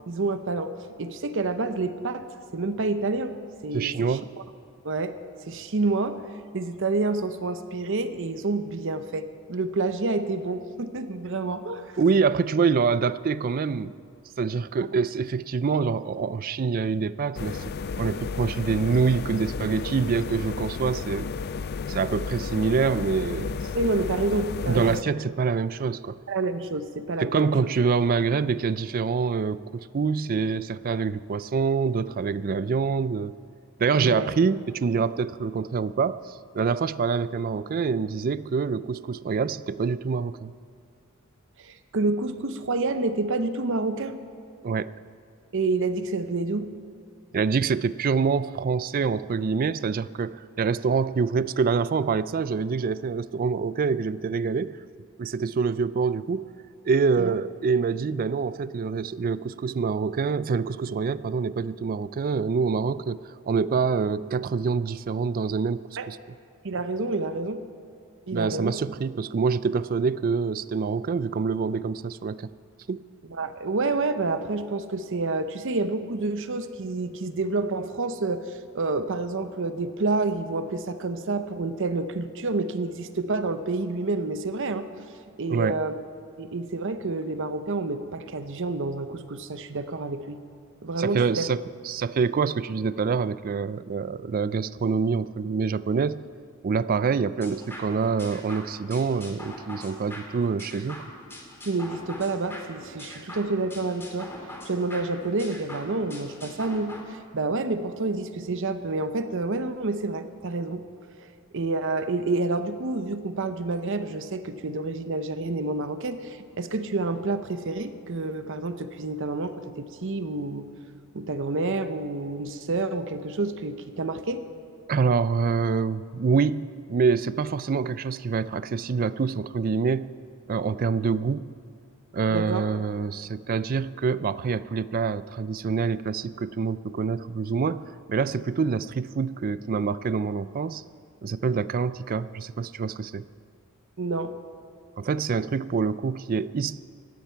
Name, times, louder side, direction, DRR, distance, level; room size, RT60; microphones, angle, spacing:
voice 1, 0.1-2.3 2.5-3.3 3.6-4.2 4.8-5.1 5.5-6.2 6.5-11.9 23.7-25.0 26.3-27.7 34.0-34.3 41.6-44.2 45.5-46.7 57.2-57.3 66.0-66.1 66.6-67.6 68.3-68.7 73.3-84.9 85.4-85.9 86.4-90.4 90.8-91.5 101.6-104.3 104.7-110.8 111.2-111.3 111.5-120.7 121.1-124.4 132.3-132.7 144.0-144.3, right 3 dB, 60° right, 10 dB, 0.8 m, -28 dB
voice 2, 3.7-4.2 12.0-13.9 14.4-17.6 18.0-21.3 21.9-23.6 24.7-26.2 27.2-33.3 33.8-40.5 44.6-44.9 47.3-54.8 55.2-56.5 56.8-63.2 63.5-65.8 66.1-66.2 68.3-72.5 72.9-73.0 85.5-85.8 91.0-96.2 96.6-101.1 124.9-130.1 130.5-131.4 132.1-137.8 138.1-140.8 141.2-143.2 145.0-146.8, right 5 dB, 40° right, 16 dB, 0.3 m, -26 dB
sound 1, 17.4-25.0, left 5 dB, 45° left, 0.4 m, -33 dB
sound 2, 97.4-107.0, left 1 dB, 10° left, 2.1 m, -42 dB
18.5 x 14.5 x 4.5 m, 2.4 s
head